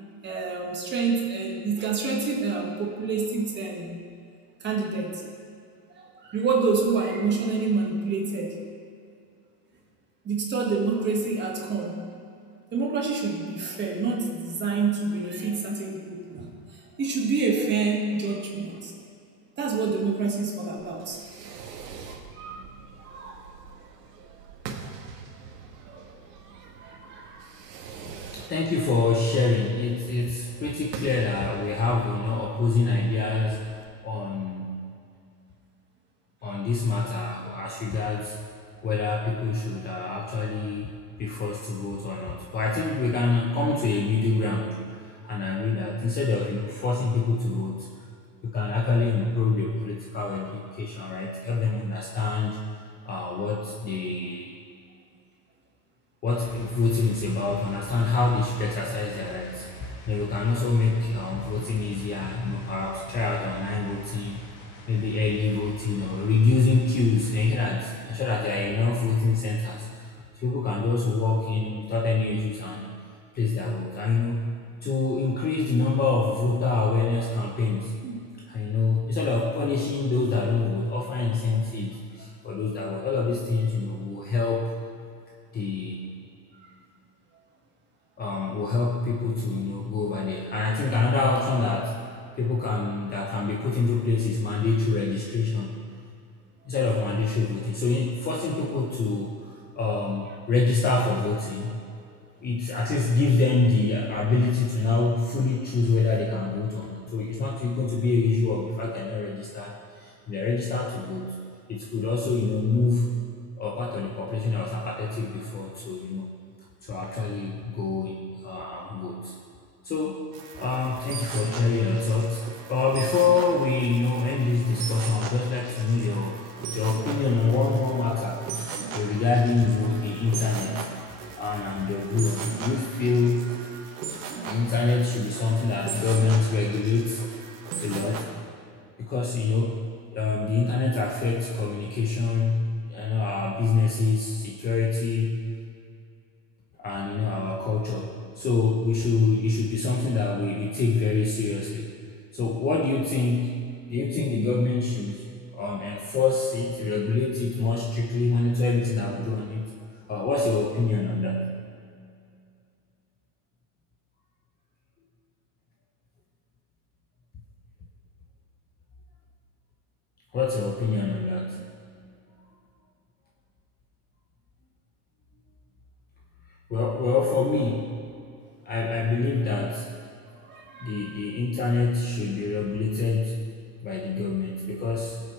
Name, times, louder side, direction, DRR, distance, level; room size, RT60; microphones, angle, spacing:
voice 1, 0.2-4.0 4.6-5.2 6.0-8.6 10.2-12.0 12.7-18.9 19.6-21.2 22.3-22.7 23.0-23.4 24.7-25.1 25.8-26.0 26.6-27.5 28.2-28.3 53.1-53.2 63.4-63.6 78.0-78.2 180.4-181.1, right 4 dB, 20° right, 0 dB, 1.8 m, -28 dB
Fireworks, 20.8-33.8, right 5 dB, 80° right, 1.5 m, -44 dB
voice 2, 28.1-34.9 36.4-38.4 38.8-40.9 41.2-47.9 48.4-52.6 53.0-54.5 56.2-64.4 64.9-70.1 70.4-73.0 73.3-74.5 74.8-78.0 78.5-84.7 85.5-86.1 88.2-92.0 92.4-95.8 96.7-101.8 102.4-111.4 111.7-113.2 113.6-116.3 116.8-119.3 119.8-120.3 120.6-126.4 126.7-128.4 128.7-130.9 131.4-133.5 134.5-137.2 137.8-138.3 139.0-139.7 140.1-145.5 146.8-151.9 152.3-153.6 153.9-155.2 155.5-159.7 160.1-161.6 170.3-171.7 176.7-178.0 178.6-179.9 180.8-183.4 183.8-185.2, left 4 dB, 20° left, -1 dB, 0.9 m, -26 dB
sound 1, 56.3-67.6, left 2 dB, 65° left, 2.6 m, -45 dB
sound 2, 120.3-138.2, right 5 dB, 55° right, 1.6 m, -37 dB
18.5 x 8.1 x 3.3 m, 2.4 s
supercardioid pair, 140°, 48 cm